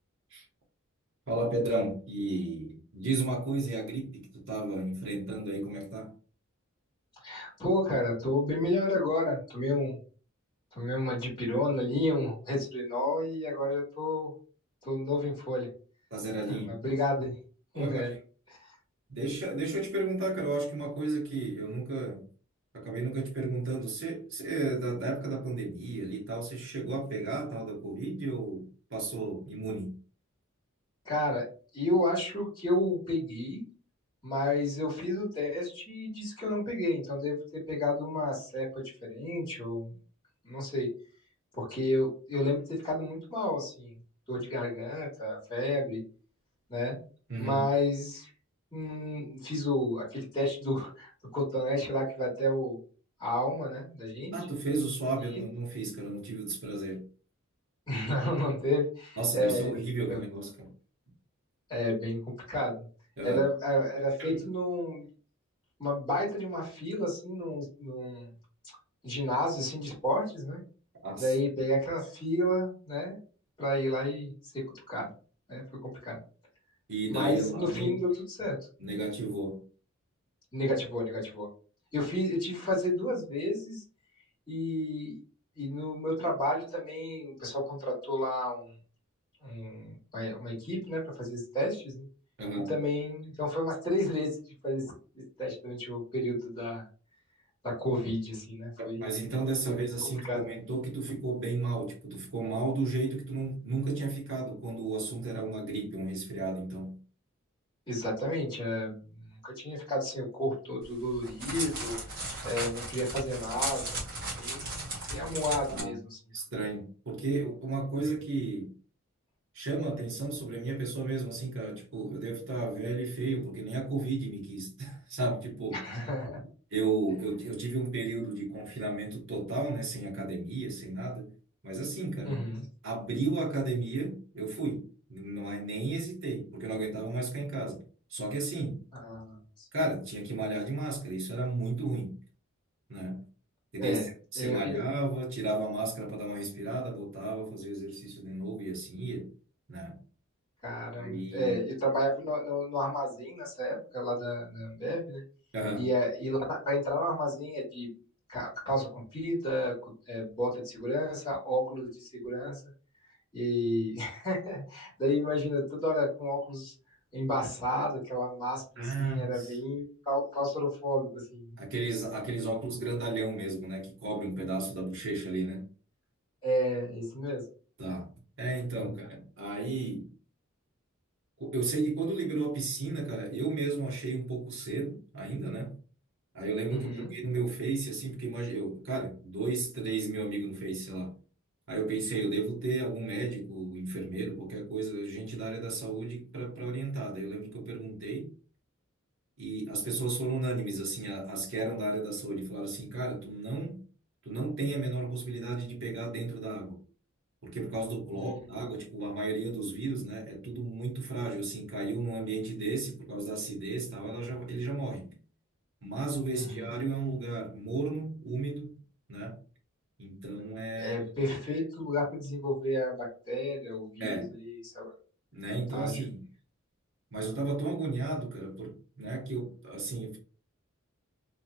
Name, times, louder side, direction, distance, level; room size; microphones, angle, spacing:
voice 1, 1.3-6.1 16.1-16.8 17.7-18.2 19.1-22.2 22.7-30.0 47.3-47.6 54.3-57.1 59.2-60.7 63.2-63.4 64.2-64.4 71.0-71.3 76.9-78.0 78.8-79.7 92.4-92.7 98.8-107.0 115.7-115.9 116.3-118.7 119.5-125.8 126.7-131.3 131.6-132.4 132.8-137.8 138.1-138.8 139.7-142.2 142.9-143.2 143.7-144.0 144.3-149.3 149.7-150.0 150.9-151.6 155.5-155.9 168.8-169.5 171.6-175.7 177.8-178.1 178.4-180.1 181.4-185.8 186.3-191.1 191.7-198.3 199.4-203.8 204.2-206.8 207.4-215.1 215.8-218.8 219.1-219.4 220.0-221.0 224.0-224.4 225.3-226.2 227.1-230.2, right 3 dB, 60° right, 1.5 m, -34 dB
voice 2, 7.2-10.0 10.7-14.3 14.8-15.7 16.5-16.6 16.8-17.3 17.7-18.1 18.5-18.6 31.0-31.5 31.7-33.7 34.2-40.0 40.4-40.9 41.5-43.9 44.3-46.0 46.7-47.0 47.4-48.3 48.7-52.8 53.2-54.3 55.3-55.4 57.9-59.8 60.1-60.2 61.7-62.8 63.2-65.0 65.8-68.3 69.0-70.6 71.2-73.2 73.6-75.1 75.5-76.2 77.1-78.1 78.4-78.6 80.5-81.5 81.9-83.8 84.5-85.2 85.6-88.7 89.4-92.1 92.7-94.3 94.6-96.8 97.6-99.1 99.6-99.8 100.2-100.4 107.9-114.0 114.3-116.0 125.7-126.4 132.2-132.6 138.9-139.4 143.8-144.0 144.4-144.8 150.6-155.2 155.8-157.9 158.3-162.6 163.3-166.7 167.1-171.5 176.4-177.4 186.7-187.1 208.1-208.4 216.3-216.6 220.8-224.9 225.7-226.0, left 1 dB, 20° left, 1.5 m, -31 dB
Crackle, 110.8-115.8, right 2 dB, 45° right, 1.8 m, -36 dB
3.8 x 2.9 x 2.3 m
head